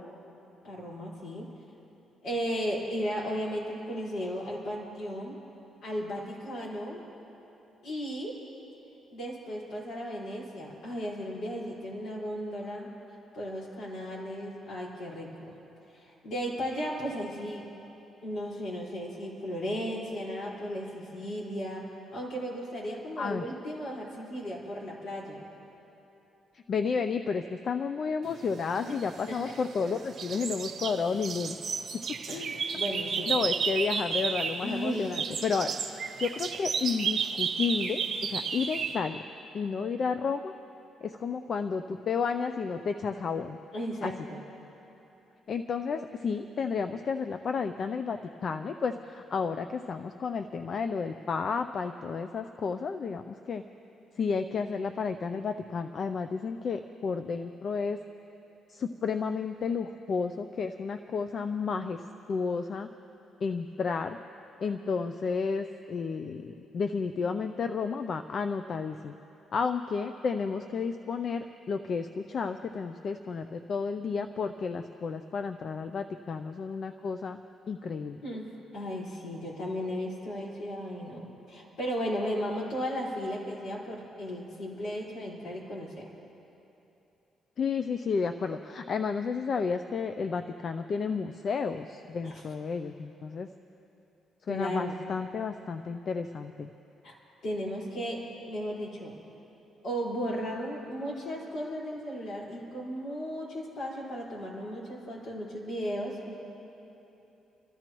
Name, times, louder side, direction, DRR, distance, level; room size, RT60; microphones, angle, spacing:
voice 1, 0.6-1.5 2.2-5.4 5.8-7.0 7.8-8.4 9.1-12.9 13.3-15.5 15.9-17.7 18.2-25.4 28.8-29.0 29.3-29.5 32.3-33.4 34.6-35.1 43.7-44.4 78.2-86.1 92.2-92.4 94.5-95.0 97.0-97.1 97.4-99.1 99.8-106.3, equal, 75° left, -5 dB, 4.5 m, -35 dB
voice 2, 26.7-31.6 31.9-32.0 33.3-35.7 36.2-39.2 39.5-40.5 41.0-43.6 44.0-44.1 45.5-53.6 54.1-58.0 58.7-62.0 62.3-62.9 63.4-64.2 64.6-69.2 69.5-77.4 77.7-78.2 87.6-93.5 94.5-96.7, left 5 dB, 50° left, 8 dB, 0.5 m, -32 dB
sound 1, 29.0-29.8 30.2-34.7 34.9-38.9, right 6 dB, 55° right, 1.3 m, -32 dB
29.5 x 13.5 x 3.0 m, 3.0 s
cardioid pair, 90°, 0 cm